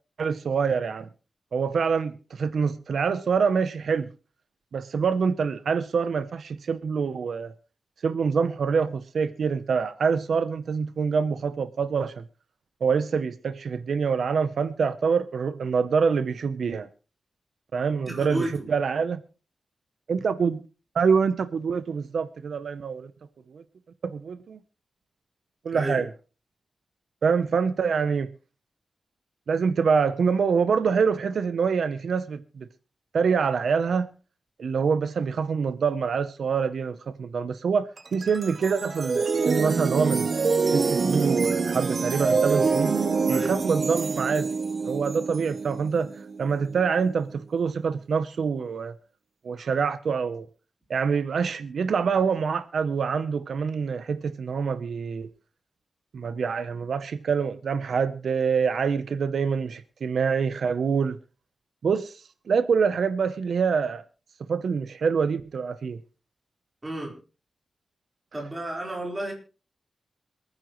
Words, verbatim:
الصغير يعني. هو فعلًا في النص في العيال الصغيرة ماشي حلو، بس برضه أنت العيل الصغير ما ينفعش تسيب له تسيب له نظام حرية وخصوصية كتير. أنت العيل الصغير ده أنت لازم تكون جنبه خطوة بخطوة عشان هو لسه بيستكشف الدنيا والعالم، فأنت يعتبر الر النضارة اللي بيشوف بيها، فاهم؟ انت النضارة اللي بيشوف قدوته. بيها العالم. أنت قد أيوه أنت قدوته بالضبط كده، الله ينور، أنت قدوته أنت قدوته كل ايوه. حاجة، فاهم؟ فأنت يعني لازم تبقى تكون جنبه. هو برضه حلو في حتة إن هو يعني في ناس بت بتتريق على عيالها، اللي هو مثلًا بيخافوا من الضلمة، العيال الصغيرة دي اللي بتخاف من الضلمة، بس هو في سِن كده في السِن مثلًا اللي هو من ست سنين ولحد تقريبًا تمن سنين ايوه. بيخاف من الضلمة عادي، هو ده طبيعي بتاعه. فأنت لمّا تتريق عليه أنت بتفقده ثقته في نفسه و وشجاعته، أو يعني ما بيبقاش بيطلع بقى هو مُعقّد، وعنده كمان حتة إن هو ما بي ما بيع يعني ما بيعرفش يتكلم قدّام حد، عيّل كده دايمًا مش اجتماعي، خجول. بُص، تلاقي كل الحاجات بقى فيه اللي هي الصفات اللي مش حلوة دي بتبقى فيه. امم طب انا والله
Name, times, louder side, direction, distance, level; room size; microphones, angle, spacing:
voice 1, 0.2-1.1 1.5-4.1 4.7-7.5 8.0-12.2 12.8-16.9 17.7-19.2 20.1-20.6 20.9-23.1 23.5-23.6 24.0-24.6 25.6-26.1 27.2-28.3 29.5-32.7 33.1-34.1 34.6-40.3 40.7-43.0 43.3-44.5 44.8-48.9 49.4-50.5 50.9-55.3 56.1-61.2 61.8-64.0 64.5-66.0, right 5 dB, 80° right, 0.7 m, -25 dB
voice 2, 18.0-18.7 25.7-26.0 43.3-43.6 66.8-67.2 68.3-69.3, right 1 dB, 15° right, 4.3 m, -32 dB
sound 1, 38.0-47.2, right 4 dB, 45° right, 0.8 m, -26 dB
26.5 x 9.9 x 3.1 m
wide cardioid pair, 145°, 0 cm